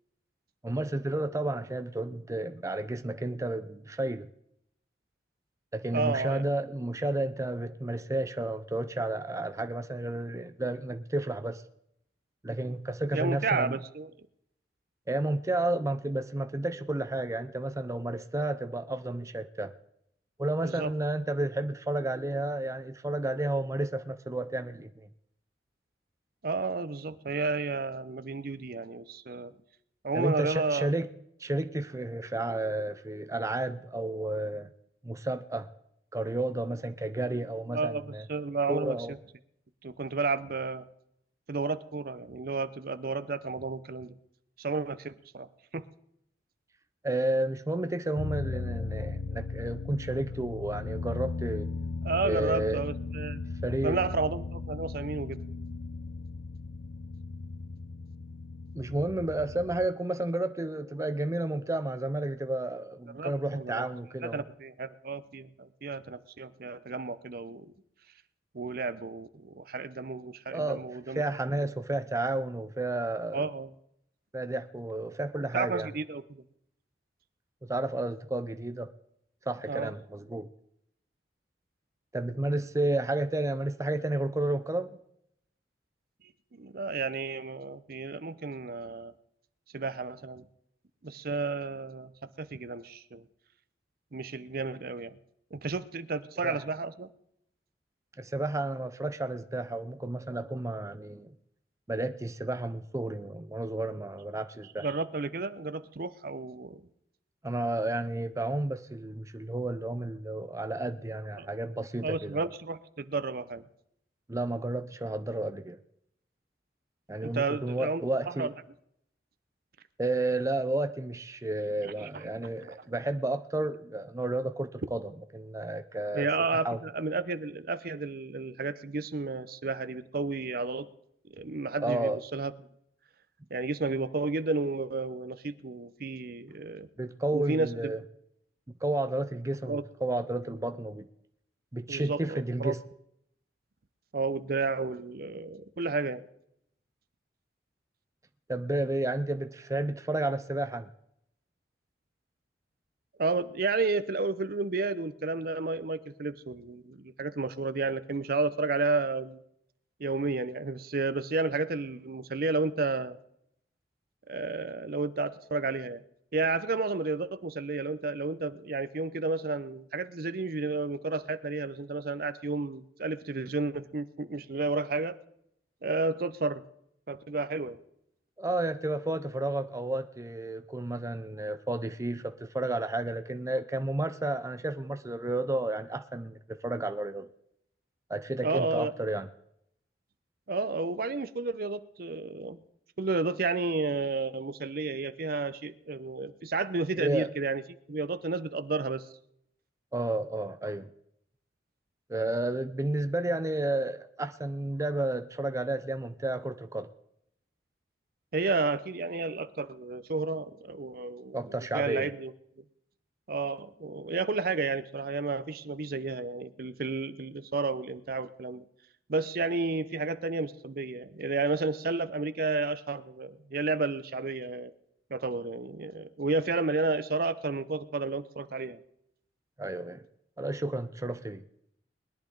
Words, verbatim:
امال السنتريلا طبعا عشان بتعود على جسمك انت بفايده. لكن اه اه. المشاهده المشاهده انت ما بتمارسهاش، فما بتقعدش على على حاجه مثلا غير ده انك بتفرح بس. لكن كثقه في هي النفس ممتعة ما. بس. هي ممتعه ما بت- بس ما بتدكش كل حاجه. يعني انت مثلا لو مارستها تبقى افضل من شاهدتها. ولو مثلا بالظبط. انت بتحب تتفرج عليها، يعني اتفرج عليها ومارسها في نفس الوقت، اعمل الاثنين. اه اه بالظبط، هي هي ما بين دي ودي يعني، بس آه، طب عموما انت شا- الرياضة. شاركت شاركت في في ع- في العاب او آه، مسابقه كرياضه، مثلا كجري او اه مثلا بس ما عمري ما كوره او. كسبت. كنت كنت بلعب آه، في دورات كورة، يعني اللي هو بتبقى الدورات بتاعت رمضان والكلام ده، بس عمري ما كسبت بصراحة. آه، مش مهم تكسب، المهم ان إن- انك آه، كنت شاركت ويعني جربت اه جربت آه، آه، بس آه، كنا بنلعب فريق. في رمضان بقى، كنا صايمين وكده. مش مهم بس اهم حاجه تكون مثلا جربت تبقى جميله ممتعه مع زمايلك، بتبقى بتجرب جربت روح اه التعاون جربت، فيها وكده. تنافسية حلوة، اه فيها فيها تنافسية وفيها تجمع كده و... ولعب وحرق دم ومش حرق دم اه، ودم فيها خفيف. حماس وفيها تعاون اه وفيها اه. فيها ضحك وفيها كل تعرف حاجه ناس يعني. جديدة وكده. وتعرف على اصدقاء جديده. صح اه. كلامك مظبوط. طب بتمارس حاجه تانية؟ مارست حاجه تانية غير كره القدم؟ لا يعني م- في ممكن آه، سباحة مثلا، بس آه، خفافي كده، مش مش الجامد قوي يعني. انت شفت، انت بتتفرج على سباحه. سباحة اصلا؟ السباحه انا ما بتفرجش على السباحه، وممكن مثلا اكون ما يعني ما لعبتش السباحه من صغري، وانا صغير ما بلعبش سباحه. جربت قبل كده، جربت تروح او؟ انا يعني بعوم بس ال- مش اللي هو اللي هم اللي هو على قد يعني حاجات بسيطه اه بس ما كده. جربتش تروح تتدرب او حاجه؟ لا ما جربتش اروح اتدرب قبل كده. يعني انت ممكن يكون وق- عمت في البحر وقتي. ولا حاجه؟ آه لا وقتي مش آه ب- يعني بحب اكتر نوع الرياضه كره القدم، لكن آه هي اه على كسباحه. فكره من افيد ال- الافيد ال- الحاجات للجسم، السباحه دي بتقوي عضلات ما حدش اه بيبص لها. يعني جسمك بيبقى قوي جدا و- ونشيط، وفي آه، بتقوي وفي ناس بتبقى ال- بتقوي عضلات الجسم عضلات. وبتقوي عضلات البطن، وبتشد بالظبط اه، تفرد عضلات. الجسم. اه والدراع وكل حاجه يعني. طب ب- يعني انت بتحب تتفرج على السباحه انت؟ اه يعني في الاول في الاولمبياد والكلام ده، ماي- مايكل فيليبس والحاجات المشهوره دي يعني، لكن مش هقعد اتفرج عليها يوميا يعني، بس بس هي من الحاجات المسليه لو انت آه، لو انت قاعد تتفرج عليها يعني. يعني على فكره معظم الرياضات مسليه، لو انت لو انت يعني في يوم كده مثلا، الحاجات اللي زي دي مش بنبقى بنكرس حياتنا ليها، بس انت مثلا قاعد في يوم تقلب في التلفزيون، مش مش لاقي وراك حاجه، آه، تتفرج، فبتبقى حلوه يعني. اه، يعني بتبقى في وقت فراغك او وقت يكون مثلا فاضي فيه فبتتفرج على حاجه. لكن كممارسه انا شايف ممارسه الرياضه يعني احسن من انك تتفرج على الرياضه. اه هتفيدك انت اه لا. اكتر يعني. اه آه، وبعدين مش كل الرياضات آه، مش كل الرياضات يعني آه، مسليه، هي فيها شيء آه، في ساعات بيبقى في تقدير هي كده يعني، في رياضات الناس بتقدرها بس. اه اه ايوه. آه، بالنسبه لي يعني آه، احسن لعبه تتفرج عليها تلاقيها ممتعه كره القدم. هي اكيد يعني هي الاكثر شهره و- واكتر وفيها شعبيه. اللعيبه. اه هي كل حاجه يعني بصراحه، هي ما فيش ما فيش زيها يعني في ال في ال في الاثاره والامتاع والكلام ده. بس يعني في حاجات تانية مستخبيه يعني، يعني مثلا السله في امريكا اشهر، هي اللعبه الشعبيه يعتبر يعني، وهي فعلا مليانه اثاره اكتر من كره القدم لو انت اتفرجت عليها. ايوه ايوه. خلاص شكرا، اتشرفت بيك.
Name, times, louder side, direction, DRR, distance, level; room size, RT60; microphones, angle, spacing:
voice 1, 0.6-4.3 5.7-11.6 12.4-13.8 15.1-19.7 20.4-25.1 30.1-31.1 31.4-34.7 35.0-35.7 36.1-38.2 38.7-39.1 47.0-51.7 52.2-52.8 53.6-54.1 58.8-64.4 70.5-70.8 71.1-73.5 74.3-75.9 77.6-78.9 79.5-80.5 82.1-84.9 96.4-96.6 98.2-101.3 101.9-104.9 107.4-112.4 114.3-115.8 117.1-118.5 120.0-126.3 126.6-126.8 131.8-132.2 137.0-138.0 138.8-141.1 141.7-142.8 148.5-150.9 178.4-187.3 188.1-189.3 197.0-197.3 199.9-200.9 202.1-206.9 211.3-212.1 229.6-230.0 230.4-231.4, right 2 dB, 15° right, 9 dB, 0.5 m, -31 dB
voice 2, 5.9-6.4 13.1-14.1 20.6-20.9 26.4-29.5 30.0-30.9 37.7-39.2 39.8-40.9 41.5-44.1 44.6-45.5 45.7-45.8 52.0-53.4 53.8-55.4 63.1-63.9 64.3-67.7 68.5-71.2 73.3-73.7 75.4-76.4 79.7-79.9 86.5-89.1 89.7-90.4 91.0-92.1 92.4-93.3 94.1-95.2 95.5-97.1 104.8-106.8 111.4-111.5 112.0-113.6 117.2-118.5 121.8-122.2 122.6-122.9 126.1-130.9 131.3-132.5 133.5-136.9 137.3-137.9 139.7-139.8 141.9-142.7 144.1-146.2 153.2-159.4 160.0-163.2 164.3-166.0 166.3-175.2 175.8-176.6 177.1-177.8 188.4-188.9 190.5-192.6 193.0-197.6 197.9-199.1 208.3-212.3 213.3-218.7 219.1-224.7 225.1-228.8, right 3 dB, 55° right, 14 dB, 0.7 m, -32 dB
sound 1, 48.2-59.9, left 3 dB, 80° left, 0.6 m, -37 dB
21.0 x 10.5 x 3.9 m, 0.74 s
head